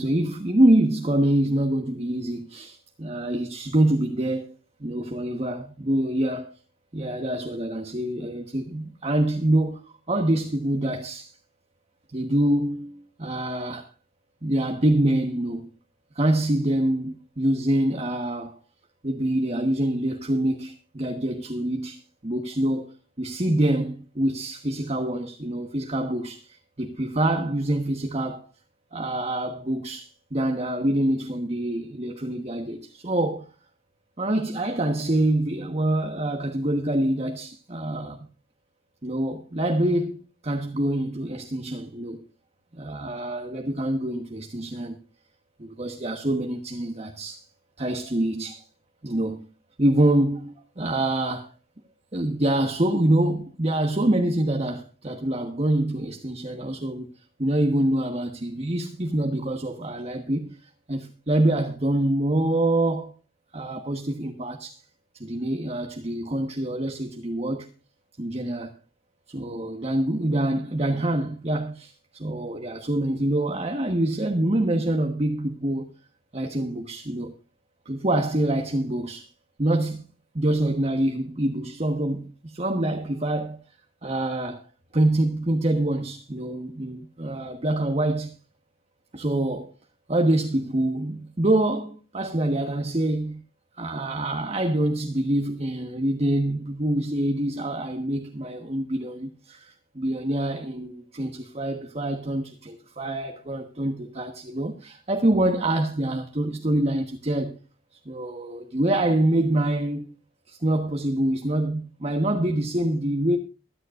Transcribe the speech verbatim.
So if even if it's coming, it's not going to be easy. Uh, it's going to be there, you know, forever. Though, yeah, yeah, that's what I can say. I think, and you know, all these people that they do, uh, they are big men. You know, you can't see them using uh, maybe they are using electronic gadget to read books. No, you see them with physical ones. You know, physical books. They prefer using physical uh, books than uh, reading it from the electronic gadget. So I, I can say the- well, uh, categorically that uh, no, library can't go into extinction. No, uh, library can't go into extinction because there are so many things that ties to it. You know, even uh, there are so you know there are so many things that have that will have gone into extinction. Also, we not even know about it. If, if not because of our library, if library has done more uh, positive impact to the na- uh, to the country, or let's say to the world in general. So than good than than harm. Yeah. So there are so many. You know, I, I you said you made mention of big people writing books. You know, people are still writing books, not just ordinary e-books. Some some some like prefer uh printed printed ones. You know, in, uh, black and white. So all these people, though personally I can say uh, I don't believe in reading. People will say this is how I make my own billion billionaire in twenty-five before I turn to twenty-five, before I turn to thirty. You know, everyone has their sto- storyline to tell. So the way I make mine, it's not possible. It's not might not be the same the way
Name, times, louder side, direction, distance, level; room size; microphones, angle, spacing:
voice 1, 0.0-4.5 4.8-6.5 6.9-11.3 12.1-13.9 14.4-15.7 16.1-18.6 19.0-28.4 28.9-33.5 34.2-38.3 39.0-40.2 40.4-42.2 42.7-45.0 45.6-47.4 47.8-48.6 49.0-49.5 49.8-51.5 52.1-57.1 57.4-63.1 63.5-64.8 65.2-67.7 68.2-68.7 69.3-75.9 76.3-77.3 77.8-79.3 79.6-80.0 80.3-83.6 84.0-84.6 84.9-88.3 89.1-89.7 90.1-93.4 93.8-107.6 108.0-110.2 110.5-113.4, right 1 dB, 30° right, 1.3 m, -25 dB
23.5 x 9.7 x 2.5 m
head